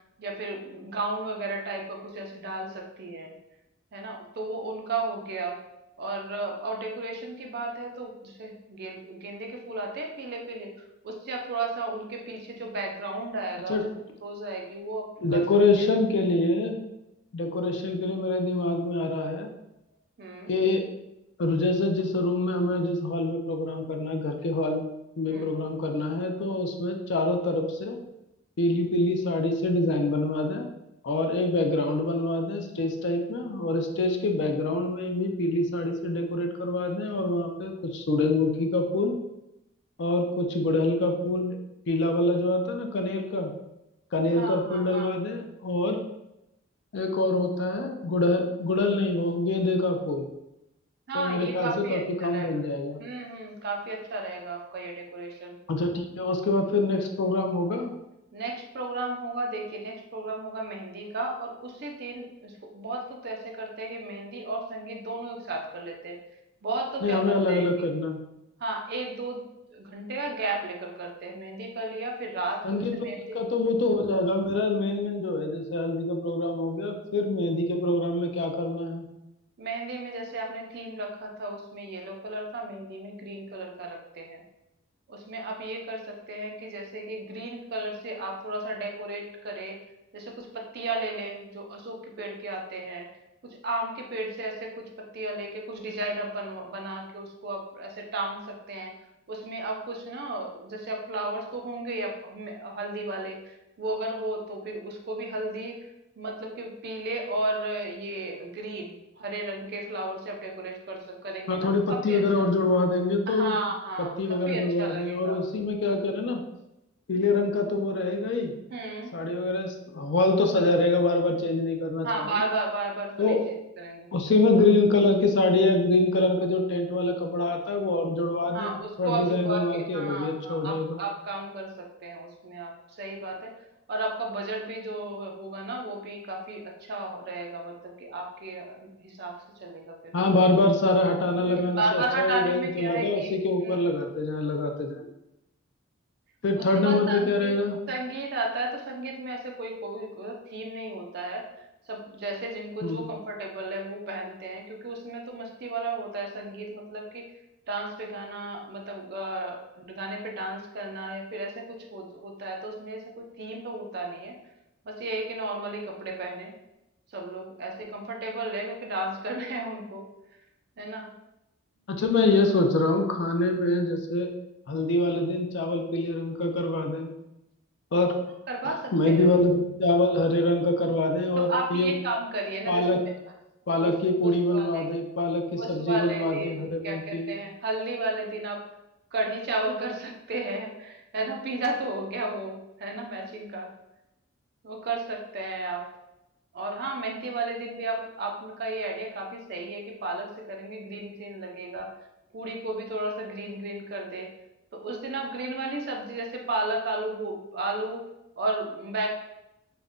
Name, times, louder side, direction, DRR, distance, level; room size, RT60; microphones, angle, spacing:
voice 1, 0.2-3.3 3.9-5.6 6.0-10.7 11.0-13.9 14.2-15.5 20.2-20.5 25.3-25.5 44.3-45.1 51.1-52.5 53.0-55.6 58.3-66.2 66.6-67.7 68.6-69.4 69.7-73.2 79.6-84.4 85.1-89.8 90.1-93.1 93.4-98.9 99.3-105.9 106.2-112.2 113.3-115.4 118.7-119.1 122.0-123.4 123.8-124.1 128.5-133.5 133.9-140.3 141.4-143.3 143.6-143.8 146.6-147.6 147.9-151.4 151.9-157.3 157.7-164.3 164.8-166.5 167.1-170.0 170.8-171.1 178.5-179.3 181.4-183.1 183.7-183.9 184.2-184.9 185.6-188.6 189.1-193.7 194.6-195.8 196.5-201.9 202.3-204.3 204.7-208.1 208.4-209.1, right 2 dB, 55° right, 1 dB, 0.5 m, -34 dB
voice 2, 15.2-16.8 17.3-19.5 20.5-20.9 21.4-24.8 25.2-28.0 28.6-30.7 31.0-39.1 40.0-41.6 41.9-43.5 44.1-46.0 46.9-50.3 51.1-53.0 55.7-57.9 67.0-68.2 72.6-72.9 73.3-79.1 111.5-113.6 114.0-116.4 117.1-118.5 119.1-122.4 123.2-123.4 124.1-131.0 140.1-145.1 146.4-147.8 152.8-153.0 171.9-174.3 174.7-177.2 177.9-178.2 178.9-181.9 182.7-183.0 183.7-187.3, left 2 dB, 60° left, 4 dB, 0.4 m, -25 dB
2.4 x 2.1 x 3.5 m, 0.88 s
head